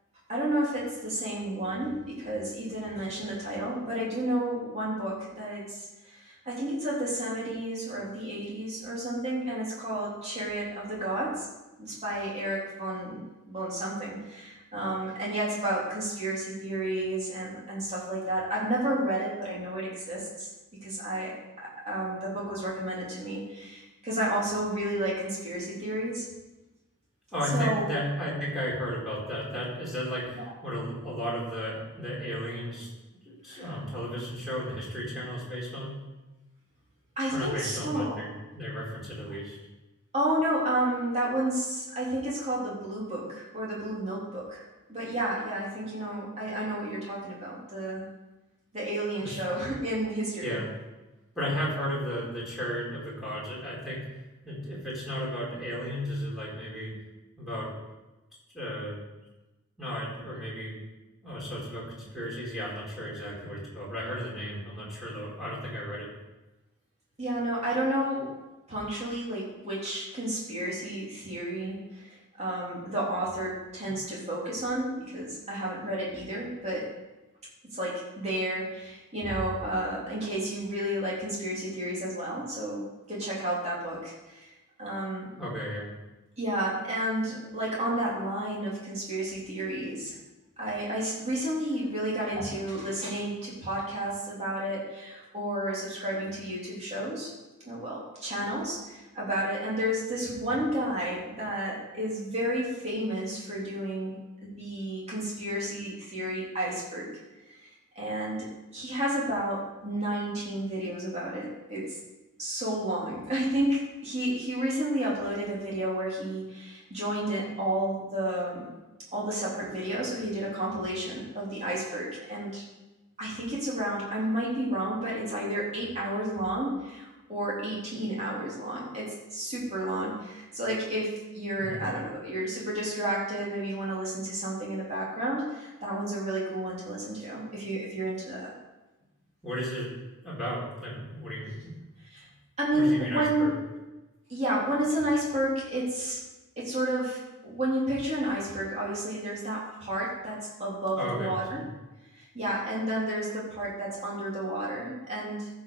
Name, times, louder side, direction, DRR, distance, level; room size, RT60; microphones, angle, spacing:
voice 1, 0.3-11.5 11.8-20.5 20.8-26.2 27.5-27.9 30.3-30.4 33.5-33.7 37.2-38.2 40.1-48.1 48.7-50.6 67.2-68.3 68.7-76.9 77.7-84.5 84.8-85.3 86.4-90.2 90.6-97.3 97.6-104.2 104.4-107.1 107.5-107.6 108.0-108.5 108.7-111.9 112.4-118.7 119.1-122.6 123.2-138.5 142.1-142.3 142.6-143.5 144.3-146.2 146.6-151.6 152.2-155.5, right 1 dB, 30° right, -6 dB, 3.7 m, -31 dB
voice 2, 27.3-32.9 33.3-36.0 37.3-39.6 49.2-49.4 50.4-50.6 51.3-54.0 54.4-56.9 57.4-57.7 58.5-59.0 59.8-60.8 61.2-66.1 85.4-85.9 131.6-131.8 139.4-139.9 140.2-141.5 142.7-143.5 151.0-151.7, equal, ahead, -7 dB, 4.2 m, -34 dB
14.5 x 6.2 x 4.9 m, 1.1 s
head